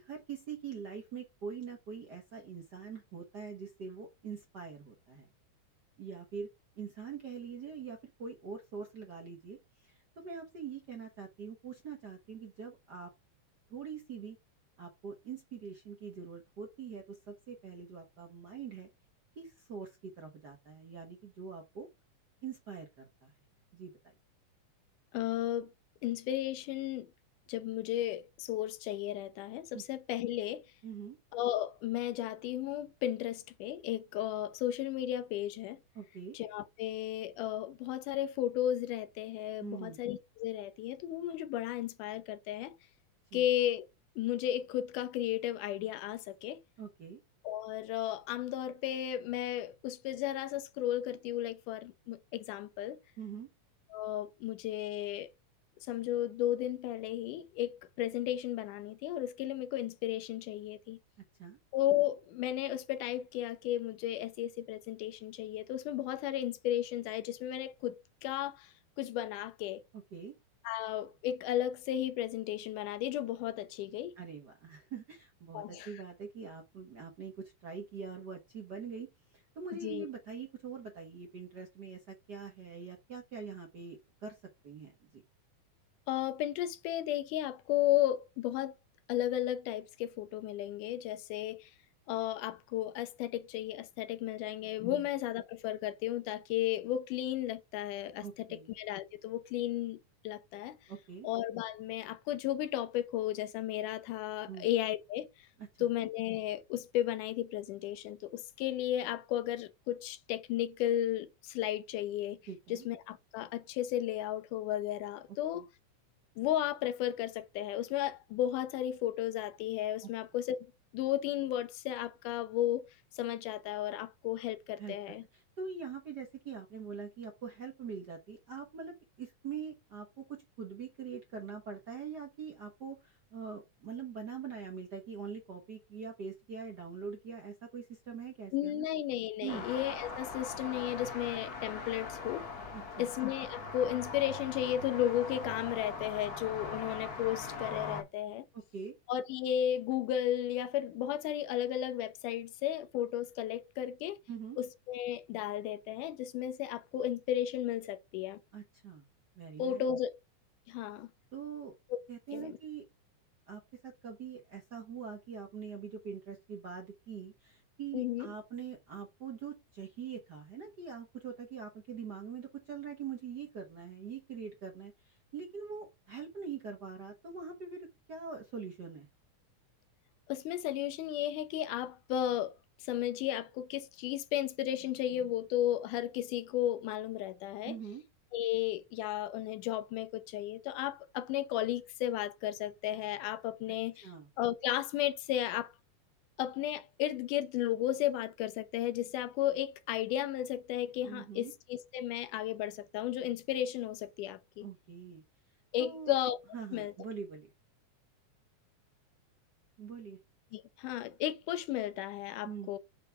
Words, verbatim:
हर किसी की लाइफ में कोई ना कोई ऐसा इंसान होता है जिससे वो इंस्पायर होता है या फिर इंसान कह लीजिए या फिर कोई और सोर्स लगा लीजिए। तो मैं आपसे ये कहना चाहती हूँ, पूछना चाहती हूँ कि जब आप थोड़ी-सी भी आपको इंस्पिरेशन की ज़रूरत होती है, तो सबसे पहले जो आपका माइंड है, किस सोर्स की तरफ जाता है? यानी कि जो आपको इंस्पायर करता है? जी बताइए। इंस्पिरेशन जब मुझे सोर्स चाहिए रहता है, हुँ, सबसे पहले हुँ, हुँ। अ, मैं जाती हूँ पिंटरेस्ट पे। एक अ, सोशल मीडिया पेज है, ओके। जहाँ पे अ, बहुत सारे फ़ोटोज़ रहते हैं, बहुत हुँ, सारी चीज़ें रहती हैं, तो वो मुझे बड़ा इंस्पायर करते हैं जी, कि मुझे एक खुद का क्रिएटिव आइडिया आ सके। ओके। और आमतौर पे मैं उस पे ज़रा-सा स्क्रॉल करती हूँ, लाइक फॉर एग्ज़ाम्पल हुँ, हुँ। अ, मुझे समझो दो दिन पहले ही एक प्रेज़ेंटेशन बनानी थी और उसके लिए मेरे को इंस्पिरेशन चाहिए थी। अच्छा। तो मैंने उस पे टाइप किया कि मुझे ऐसी-ऐसी प्रेज़ेंटेशन चाहिए, तो उसमें बहुत सारे इंस्पिरेशंस आए जिसमें मैंने खुद का कुछ बना के ओके। अ, एक अलग से ही प्रेज़ेंटेशन बना दी जो बहुत अच्छी गई। अरे वाह! बहुत अच्छी बात है कि आप आपने कुछ ट्राई किया और वो अच्छी बन गई। तो मुझे जी। ये बताइए, कुछ और बताइए, पिंटरेस्ट में ऐसा क्या है या क्या-क्या यहाँ पे कर सकते हैं? जी। अ, पिंटरेस्ट पे देखिए आपको बहुत अलग-अलग टाइप्स के फ़ोटो मिलेंगे, जैसे अ, आपको एस्थेटिक चाहिए, एस्थेटिक मिल जाएँगे, वो मैं ज़्यादा प्रेफ़र करती हूँ ताकि वो क्लीन लगता है, ओके, एस्थेटिक में डालती हूँ तो वो क्लीन लगता है। ओके। और बाद में आपको जो भी टॉपिक हो, जैसा मेरा था हुँ, एआई पे, तो अच्छा, मैंने उस पे बनाई थी प्रेज़ेंटेशन, तो उसके लिए आपको अगर कुछ टेक्निकल स्लाइड चाहिए, ठीक है। जिसमें आपका अच्छे से लेआउट हो वगैरह, ओके, तो वो आप प्रेफ़र कर सकते हैं। उसमें बहुत सारी फ़ोटोज़ आती है, उसमें ओके, आपको सिर्फ़ दो तीन वर्ड्स से आपका वो समझ जाता है और आपको हेल्प करते हेल्प हैं। करते हैं। तो यहाँ पे जैसे कि आपने बोला कि आपको हेल्प मिल जाती है, आप मतलब इसमें आपको कुछ खुद भी क्रिएट करना पड़ता है या कि आपको अ, मतलब बना-बनाया मिलता है कि ओनली कॉपी किया, पेस्ट किया या डाउनलोड किया, ऐसा कोई सिस्टम है क्या इसके अंदर? नहीं, नहीं, नहीं, ये ऐसा सिस्टम नहीं है जिसमें टेम्पलेट्स हो। अच्छा, इसमें आपको इंस्पिरेशन चाहिए तो लोगों के काम रहते हैं जो उन्होंने पोस्ट करे रहते हैं। ओके, और ये गूगल या फिर बहुत सारी अलग-अलग वेबसाइट से फ़ोटोज़ कलेक्ट करके हुँ, हुँ, उसमें डाल देते हैं, जिसमें से आपको इंस्पिरेशन मिल सकती है। अच्छा, वेरी नाइस। फ़ोटोज़ हाँ, तो तो कहते हैं ना कि आपके साथ कभी ऐसा हुआ कि आपने अभी जो पिंटरेस्ट की बात की, कि हुँ, हुँ। आपने आपको जो चाहिए था, है ना? कि आप कुछ होता है कि आपके दिमाग में तो कुछ चल रहा है कि मुझे ये करना है, ये क्रिएट करना है, लेकिन वो हेल्प नहीं कर पा रहा, तो वहाँ पे फिर क्या सॉल्यूशन है? उसमें सॉल्यूशन ये है कि आप अ, समझिए आपको किस चीज़ पे इंस्पिरेशन चाहिए वो तो हर किसी को मालूम रहता है हुँ, हुँ, कि या उन्हें जॉब में कुछ चाहिए, तो आप अपने कॉलीग्स से बात कर सकते हैं, आप अपने अच्छा, अ, क्लासमेट से, आप अपने इर्द-गिर्द लोगों से बात कर सकते हैं, जिससे आपको एक आइडिया मिल सकता है कि हुँ, हाँ, हुँ, इस चीज़ से मैं आगे बढ़ सकता हूँ, जो इंस्पिरेशन हो सकती है आपकी। ओके। एक तो हाँ, पुश हाँ, मिलता बोलिए, बोलिए, बोलिए। है हाँ, एक पुश मिलता है हुँ, आपको।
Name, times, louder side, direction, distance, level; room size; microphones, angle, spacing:
voice 1, 0.0-5.3 6.0-6.5 6.8-9.6 9.8-10.0 10.2-13.1 13.7-14.4 14.8-18.9 19.4-21.9 22.4-23.3 23.7-23.9 29.7-29.8 30.8-31.2 35.9-36.3 39.6-40.0 43.3-43.4 46.8-47.2 53.2-53.5 61.4-61.6 69.9-70.3 74.2-84.4 84.6-85.2 94.9-95.0 98.2-98.7 100.9-101.3 104.5-104.7 105.8-105.9 112.5-112.9 115.5-115.6 124.8-138.8 139.4-139.7 142.7-143.1 148.5-148.9 154.3-154.6 158.5-159.1 159.4-159.9 161.3-161.7 162.1-162.8 163.5-179.1 187.6-188.0 194.0-194.3 201.0-201.5 204.6-205.2 205.8-206.1 206.5-207.5 209.8-210.2 212.4-212.7, right 6 dB, 65° right, 1.0 m, -44 dB
voice 2, 25.1-25.7 26.0-27.1 27.5-30.6 31.3-35.8 36.3-42.7 43.3-43.8 44.2-46.6 47.4-53.0 53.9-55.3 55.9-61.0 61.7-67.9 68.2-68.7 69.0-69.8 70.6-74.2 75.5-76.0 79.8-80.1 86.1-88.7 89.1-91.7 92.1-100.0 100.2-100.8 101.2-105.3 105.8-112.4 112.7-115.7 116.4-120.7 120.9-122.9 123.2-125.2 138.5-142.5 143.0-148.4 149.1-154.2 154.6-158.4 159.6-160.1 160.7-161.1 162.3-162.6 167.9-168.3 180.3-182.5 182.8-187.8 188.3-194.1 194.4-195.7 196.4-204.7 205.7-206.4 206.7-206.9 210.5-212.8, left 12 dB, 85° left, 2.3 m, -34 dB
sound 1, 139.5-148.0, left 4 dB, 45° left, 1.3 m, -41 dB
6.4 x 3.5 x 5.7 m
omnidirectional pair, 3.6 m